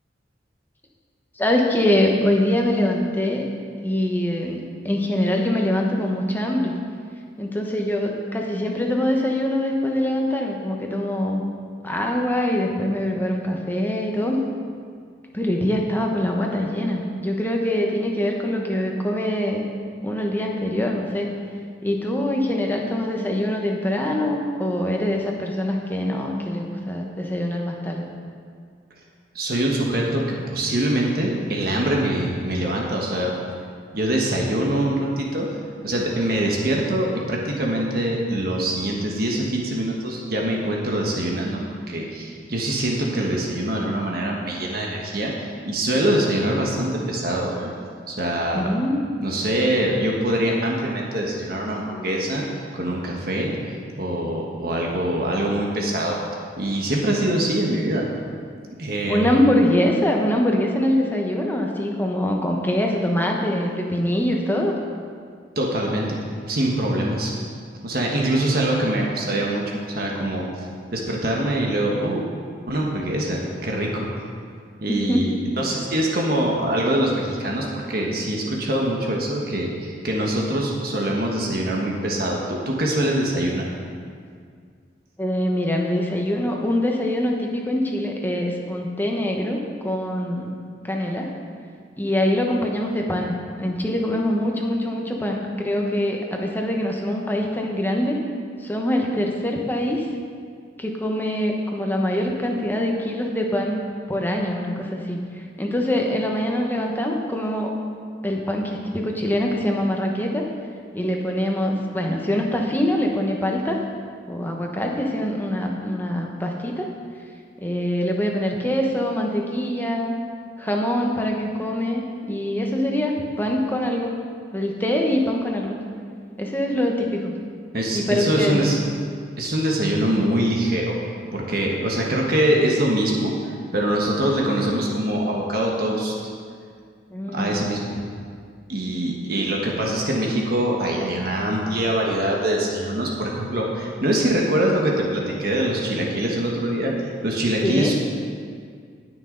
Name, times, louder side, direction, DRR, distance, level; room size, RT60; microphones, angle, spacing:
voice 1, 1.4-3.5 3.8-6.7 7.4-11.4 11.8-14.4 15.3-19.7 20.0-21.3 21.8-28.1 48.5-49.0 59.1-64.8 74.9-75.2 85.2-89.6 89.8-91.3 92.0-98.2 98.6-100.1 100.8-103.8 104.1-107.7 108.2-110.4 110.9-113.8 114.3-116.9 117.6-120.2 120.6-124.1 124.5-125.8 126.4-127.3 127.9-128.6 137.1-137.6 147.6-147.9, left 1 dB, 10° left, 0 dB, 1.1 m, -24 dB
voice 2, 29.3-33.3 33.9-35.5 35.8-41.6 41.9-45.3 45.6-47.7 48.1-48.6 49.2-52.4 52.7-53.5 54.0-56.2 56.6-58.0 58.8-59.4 65.5-66.2 66.5-67.3 67.8-72.2 72.7-74.1 74.8-83.7 127.7-128.8 129.4-131.0 131.3-136.1 137.3-138.0 138.7-147.9, right 1 dB, 55° right, -1 dB, 1.4 m, -23 dB
19.0 x 6.4 x 3.9 m, 2.1 s
head